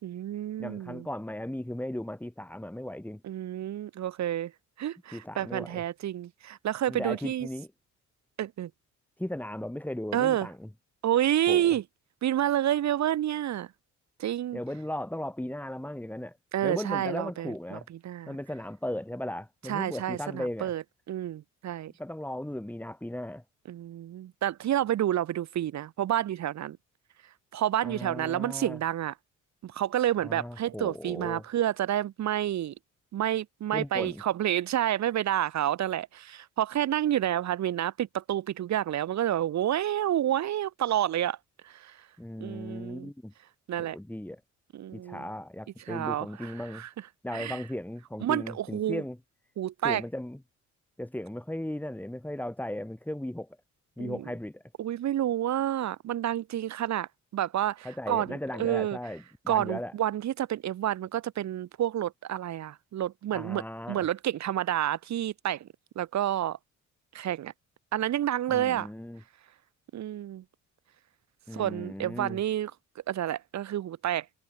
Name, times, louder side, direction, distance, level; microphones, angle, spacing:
voice 1, 0.0-1.1 3.2-4.5 4.8-7.5 8.4-8.7 10.1-10.5 11.0-11.8 12.2-13.7 14.2-14.6 16.5-18.4 19.7-21.9 23.7-26.8 27.5-29.1 29.6-32.7 33.1-41.4 41.6-42.0 42.4-43.1 43.7-44.0 44.7-45.2 45.9-46.9 47.3-47.6 48.2-49.0 49.6-50.0 54.0-54.2 54.8-59.0 59.5-63.6 63.9-65.7 65.9-66.6 67.1-67.5 67.9-68.9 69.9-70.4 71.5-72.7 73.1-74.2, right 11 dB, 65° right, 1.4 m, -29 dB
voice 2, 0.6-3.2 5.1-5.8 6.9-7.7 9.2-10.7 11.5-11.8 14.5-16.3 16.6-17.9 18.3-20.7 22.0-23.4 27.8-28.8 30.2-31.4 33.7-34.2 42.2-43.3 43.8-44.4 44.9-46.8 47.2-49.2 49.8-50.4 51.0-53.5 54.0-54.6 57.8-59.9 63.3-64.1 68.5-69.2 71.5-72.4, left 1 dB, 5° left, 7.8 m, -36 dB
cardioid pair, 90°, 30 cm